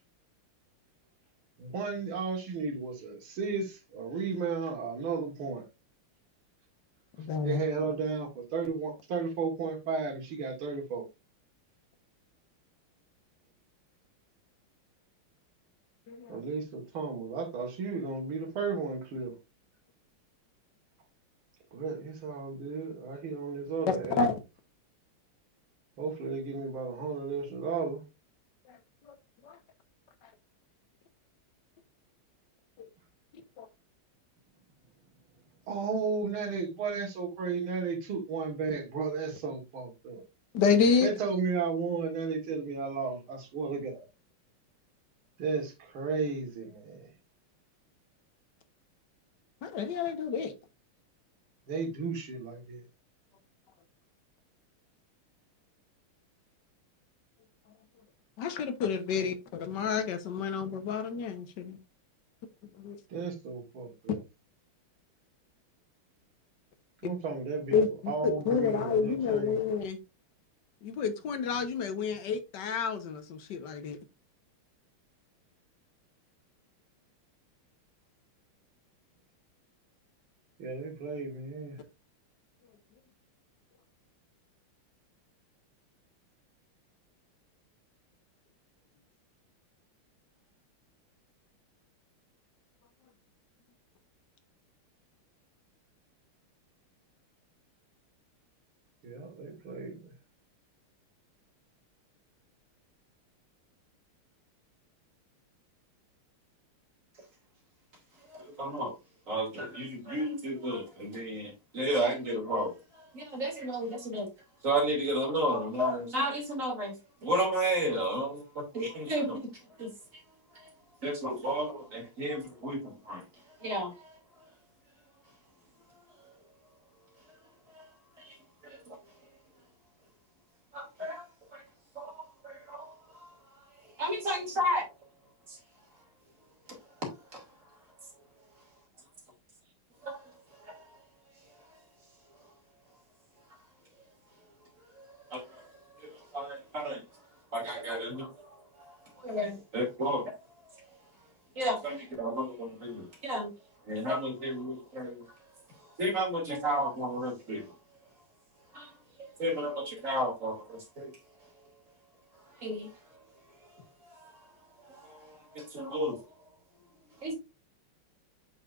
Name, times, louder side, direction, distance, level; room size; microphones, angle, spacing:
voice 1, 1.6-5.6 7.4-11.1 16.3-19.4 21.7-24.3 26.0-28.0 35.7-40.2 41.0-44.0 45.4-47.1 51.7-52.8 59.2-59.3 63.1-64.2 67.0-67.8 68.1-69.6 80.6-81.8 99.0-100.1, right 4 dB, 70° right, 2.5 m, -34 dB
voice 2, 7.2-7.6 16.1-16.4 23.9-24.3 29.0-29.1 29.4-29.6 32.8-32.9 33.6-33.7 40.5-41.1 49.6-50.5 58.4-61.8 62.8-63.0 64.1-64.2 67.7-70.0 70.8-74.0, left 5 dB, 60° left, 1.6 m, -29 dB
voice 3, 108.3-108.9 109.3-114.3 114.6-117.0 117.2-119.4 119.8-119.9 120.5-120.7 121.0-123.2 123.6-124.1 127.7-127.9 128.2-128.4 128.6-129.0 130.7-131.3 131.5-131.6 131.9-132.9 133.2-133.3 134.0-134.9 135.5-135.6 137.0-137.4 140.0-140.2 140.6-141.0 144.9-147.0 147.5-150.3 151.5-153.5 153.9-155.3 156.0-157.7 158.7-158.9 159.4-161.1 162.6-162.9 164.1-164.4 164.8-166.2 167.2-167.4, right 1 dB, 35° right, 3.1 m, -33 dB
8.1 x 5.6 x 2.5 m
omnidirectional pair, 2.4 m